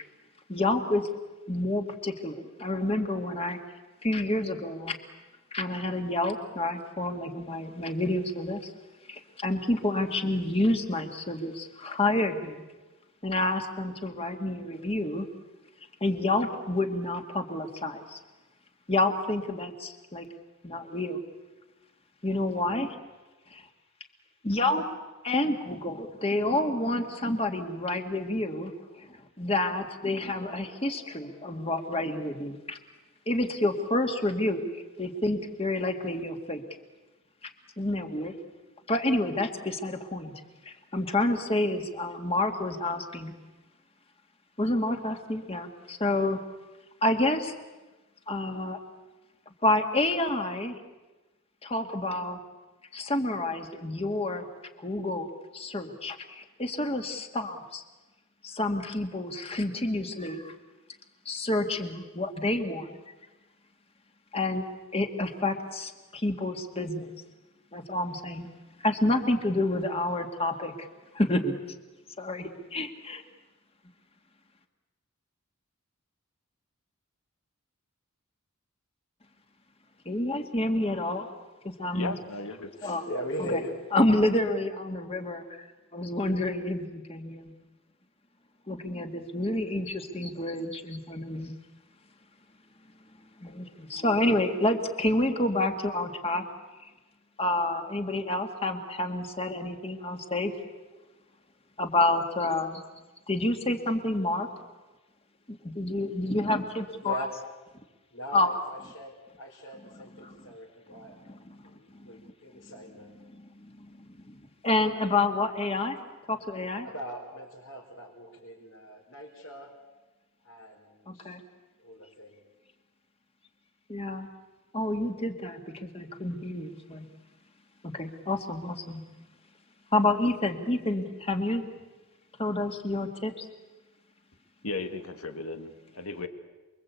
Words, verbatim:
Yelp is more particular. I remember when I, a few years ago, when I had a Yelp, right, for like my, my video service, and people actually used my service, hired me, and I asked them to write me a review, and Yelp would not publicize. Yelp think that's like not real. You know why? Yelp and Google, they all want somebody to write review that they have a history of writing review. If it's your first review, they think very likely you're fake. Isn't that weird? But anyway, that's beside the point. I'm trying to say is, uh, Mark was asking, was it Mark asking? Yeah. So I guess uh, by A I, talk about summarize your Google search, it sort of stops some people's continuously searching what they want, and it affects people's business. That's all I'm saying. Has nothing to do with our topic. Sorry. Can you guys hear me at all? Because I'm yeah, uh, you're good. Oh, yeah, okay. I'm literally on the river. I was wondering if you can hear me. Looking at this really interesting bridge in front of me. So anyway, let's. Can we go back to our chat? Uh, anybody else have haven't said anything on stage about? Uh, did you say something, Mark? Did you did you have tips for yes. us? No, oh. I shared I shared the same tips as Eric in the same. And about what A I? Talk to A I. About mental health, about walking in uh, nature, and okay. all the things. Yeah. Oh, you did that because I couldn't hear you. Sorry. Okay. Awesome. Awesome. How about Ethan? Ethan, have you told us your tips? Yeah, Ethan contributed. I think we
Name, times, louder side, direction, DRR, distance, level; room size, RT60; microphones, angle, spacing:
voice 1, 0.5-1.1 1.5-3.6 4.0-5.0 5.5-8.7 9.1-12.6 13.2-15.3 16.0-18.2 18.9-20.3 20.6-21.2 22.2-23.0 23.5-23.6 24.4-24.9 25.2-32.8 33.3-36.6 37.8-38.3 38.9-40.4 40.7-43.3 44.6-46.4 47.0-47.5 48.3-48.8 49.6-50.7 51.6-52.4 52.9-54.5 54.8-55.3 55.5-57.8 58.4-60.5 61.3-63.0 64.3-64.6 64.9-67.1 67.7-68.5 68.8-70.9 71.1-71.5 72.2-73.2 80.1-81.3 81.6-82.1 82.8-83.1 83.4-83.6 83.9-85.7 85.9-87.6 88.7-91.5 93.4-96.5 97.4-100.5 101.8-102.8 103.3-104.5 105.5-107.2 108.3-108.5 110.2-110.4 111.5-112.3 112.6-112.7 113.4-114.0 114.2-114.4 114.6-116.0 116.3-116.9 121.1-121.4 123.9-124.3 124.7-127.1 127.8-129.0 129.9-131.7 132.4-133.5, left 2 dB, 25° left, 5 dB, 2.2 m, -29 dB
voice 2, 81.9-82.7 134.6-136.3, left 3 dB, 90° left, 8 dB, 1.8 m, -35 dB
voice 3, 82.7-83.8 107.0-107.4 108.1-111.2 111.6-113.1 116.8-119.7 120.4-121.3 121.8-122.4, equal, 65° left, -3 dB, 4.4 m, -40 dB
28.5 x 23.0 x 8.4 m, 1.2 s
head